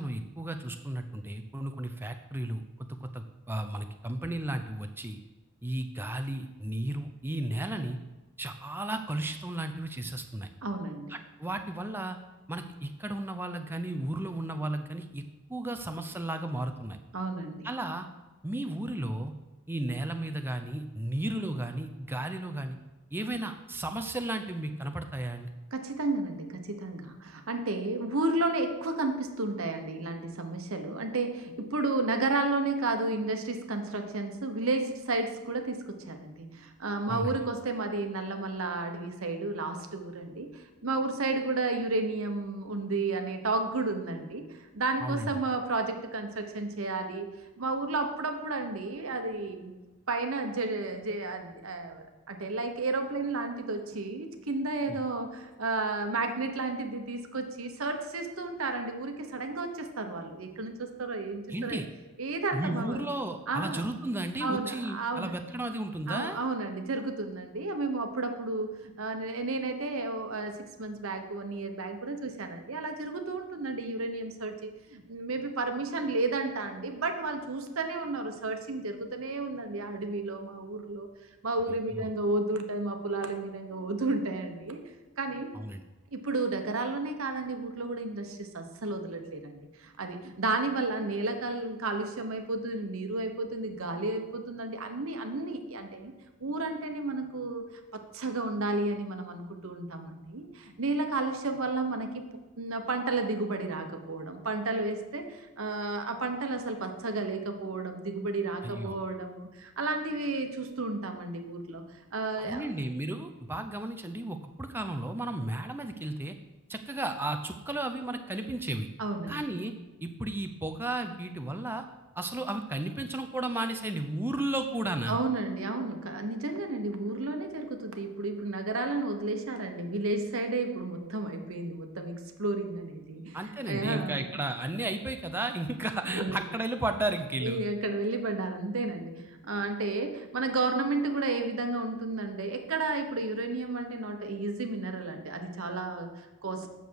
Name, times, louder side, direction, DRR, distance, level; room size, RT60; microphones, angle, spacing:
voice 1, 0.0-2.6 3.0-5.2 5.6-8.0 8.4-10.5 11.1-12.2 12.5-15.2 15.5-17.0 17.6-18.1 18.4-19.3 19.7-22.8 23.1-25.5 37.1-37.4 45.0-45.3 54.9-55.0 61.5-61.9 62.5-66.4 81.9-82.1 85.5-85.8 108.6-109.0 112.4-116.4 116.7-118.9 119.3-119.7 120.0-121.8 122.2-125.2 133.3-137.6, right 1 dB, 10° right, 6 dB, 0.6 m, -34 dB
voice 2, 10.6-11.2 17.1-17.8 25.7-47.3 47.6-49.7 50.1-61.8 62.2-63.0 63.5-63.8 64.4-65.3 66.1-81.1 81.4-84.8 85.2-85.5 86.1-96.1 96.4-102.2 102.6-111.8 112.1-112.7 119.0-119.4 125.1-133.4 133.7-134.2 136.1-136.4 137.4-146.7, right 3 dB, 75° right, 5 dB, 1.1 m, -32 dB
8.5 x 7.0 x 4.7 m, 1.1 s
head